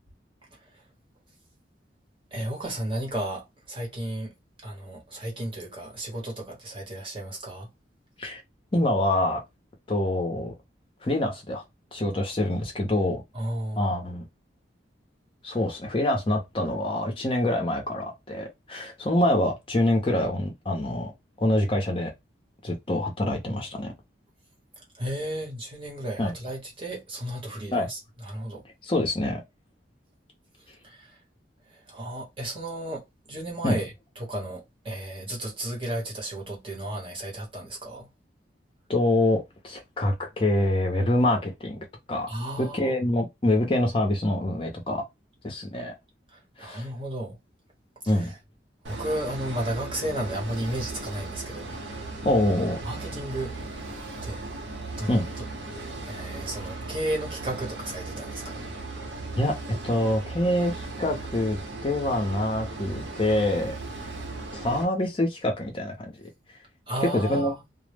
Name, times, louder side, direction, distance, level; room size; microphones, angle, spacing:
voice 1, 2.3-4.3 4.6-7.7 13.3-13.9 24.8-28.6 30.8-31.2 31.7-38.1 42.3-43.0 46.3-47.4 48.0-48.3 48.8-52.1 52.8-53.9 54.2-54.4 55.0-55.2 56.0-58.6 66.9-67.5, right 1 dB, 30° right, 0.8 m, -34 dB
voice 2, 8.7-9.4 9.9-10.5 11.0-11.6 11.9-13.2 13.8-14.3 15.4-21.1 21.4-22.1 22.6-23.9 26.2-26.3 27.7-27.9 28.8-29.4 33.6-33.8 38.9-41.8 42.1-42.3 42.6-45.0 45.4-46.0 46.6-46.9 48.1-48.4 52.2-52.8 55.1-55.3 59.4-59.5 59.8-63.7 64.5-66.1 67.1-67.5, left 1 dB, 30° left, 0.6 m, -25 dB
sound 1, 48.8-64.8, right 2 dB, 80° right, 0.8 m, -37 dB
2.0 x 2.0 x 3.2 m
head